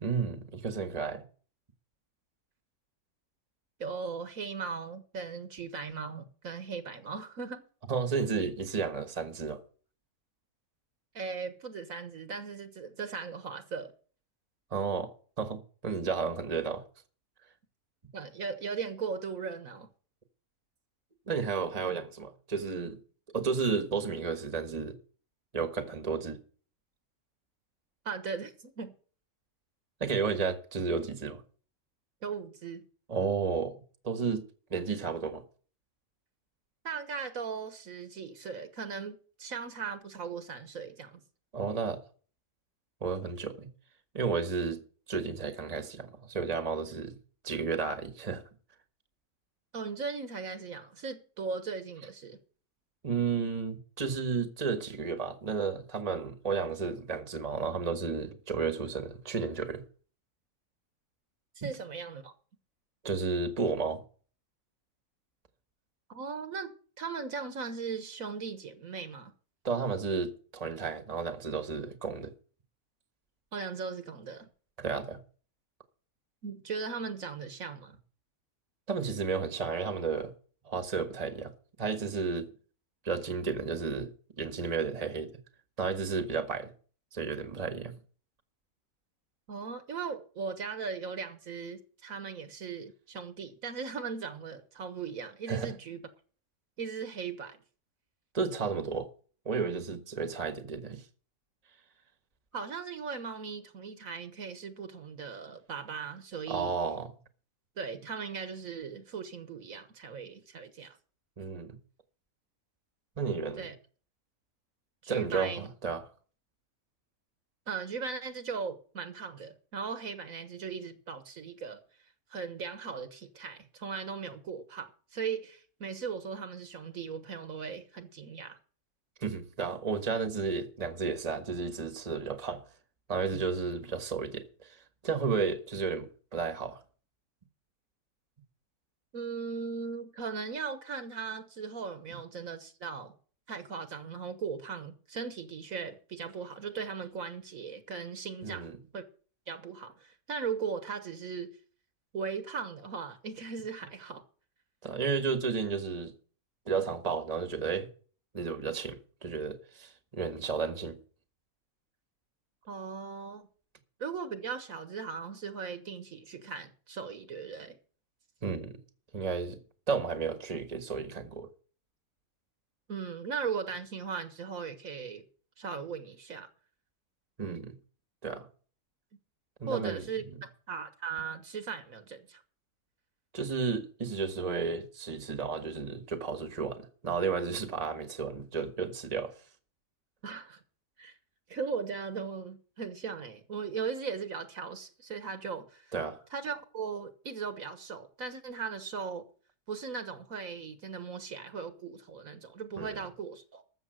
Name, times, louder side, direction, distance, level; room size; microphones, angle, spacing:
voice 1, 0.0-1.2 7.9-9.6 14.7-16.8 21.3-23.0 23.3-25.0 25.5-26.4 30.0-31.4 33.1-35.4 41.5-42.0 43.0-43.7 44.1-44.8 45.1-47.1 47.4-48.4 53.0-59.8 61.6-61.7 63.0-64.0 69.6-72.3 74.8-75.2 78.9-80.3 80.6-81.5 81.8-82.5 83.0-84.1 84.4-85.3 85.8-86.7 87.1-87.9 95.5-95.7 98.3-99.1 99.4-101.0 106.5-107.1 111.4-111.8 113.2-113.7 115.1-116.0 129.2-132.6 133.1-136.8 148.4-148.8 154.8-156.1 156.6-157.9 158.3-161.0 168.4-168.8 169.1-169.6 169.9-171.5 177.4-177.8 178.2-178.5 179.6-180.1 183.3-189.3 195.9-196.2 202.8-203.0, right 5 dB, 25° right, 1.3 m, -32 dB
voice 2, 3.8-7.6 11.1-13.9 18.1-19.9 28.0-28.9 32.2-32.8 36.8-41.2 49.7-52.4 61.6-62.3 66.1-69.3 73.5-74.5 76.4-78.0 89.5-96.0 96.8-97.6 102.5-106.8 107.8-111.0 113.6-113.8 115.0-115.7 117.7-121.8 122.3-128.6 139.1-143.1 143.5-148.7 148.9-149.0 149.5-151.5 152.1-154.2 162.7-163.5 164.0-167.8 172.9-175.2 175.6-176.5 179.7-182.4 190.2-190.6 191.0-191.2 191.5-195.9 196.3-199.3 199.7-203.6, right 6 dB, 65° right, 1.5 m, -38 dB
14.0 x 6.9 x 6.4 m
omnidirectional pair, 1.5 m